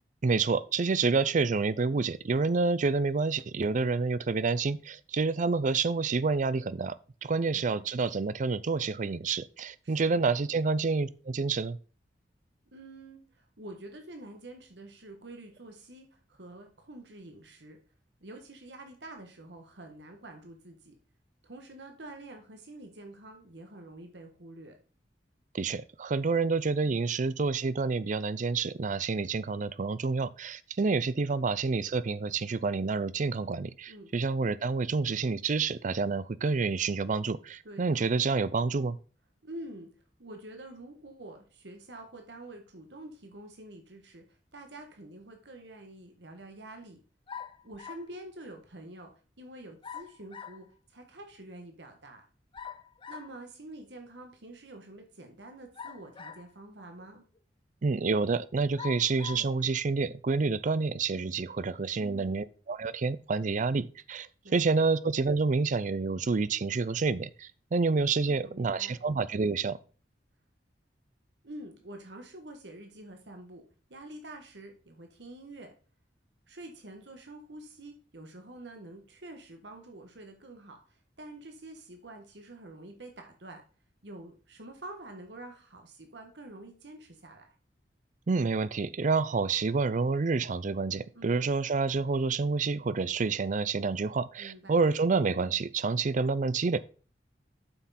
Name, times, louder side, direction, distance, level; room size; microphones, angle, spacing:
voice 1, 0.2-11.8 25.5-39.0 57.8-69.8 88.3-96.8, right 4 dB, 45° right, 0.5 m, -28 dB
voice 2, 7.4-7.8 9.8-10.3 12.7-17.8 18.2-20.9 21.4-24.8 26.8-27.0 31.1-31.4 33.9-34.1 37.6-38.0 39.4-39.9 40.2-47.0 47.6-49.1 49.4-52.3 53.1-57.2 59.3-59.5 61.9-62.5 64.4-64.9 68.2-69.0 71.4-73.6 73.9-75.7 76.5-83.6 84.0-87.5 91.1-91.4 94.4-94.7, right 1 dB, 70° right, 1.6 m, -47 dB
sound 1, 47.3-48.1 49.8-50.6 52.5-53.4 55.7-56.6 57.3-57.4 58.8-59.5, left 8 dB, 30° left, 0.5 m, -43 dB
7.8 x 6.1 x 4.2 m
head